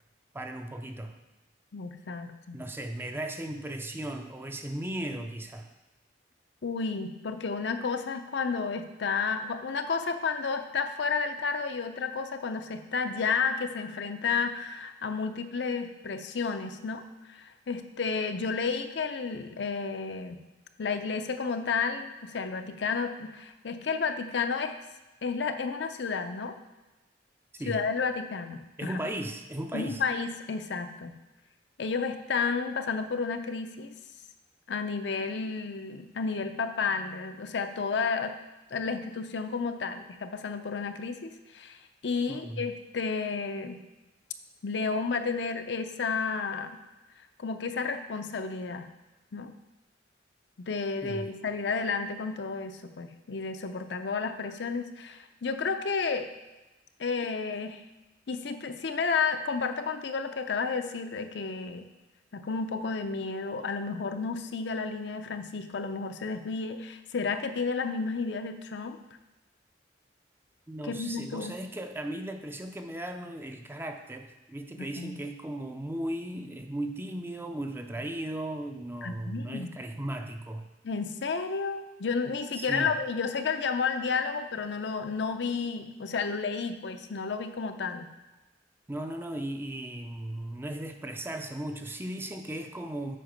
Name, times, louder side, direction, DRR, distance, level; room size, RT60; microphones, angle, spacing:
voice 1, 0.3-1.2 2.5-5.7 27.6-27.8 28.8-30.0 42.3-42.7 51.0-51.3 70.7-80.7 82.5-82.9 88.9-93.2, right 1 dB, 10° right, 5 dB, 0.5 m, -36 dB
voice 2, 1.7-2.6 6.6-17.0 17.3-20.4 20.8-24.8 25.2-26.5 27.7-29.0 29.7-31.1 31.8-33.9 34.7-38.4 38.7-41.8 42.0-43.8 44.6-46.7 47.4-48.9 49.3-49.5 50.6-56.3 57.0-57.8 58.3-61.9 62.3-69.0 70.8-71.6 74.8-75.2 79.0-79.7 80.8-88.1, left 5 dB, 70° left, 7 dB, 0.6 m, -31 dB
7.7 x 5.2 x 5.1 m, 1.1 s
head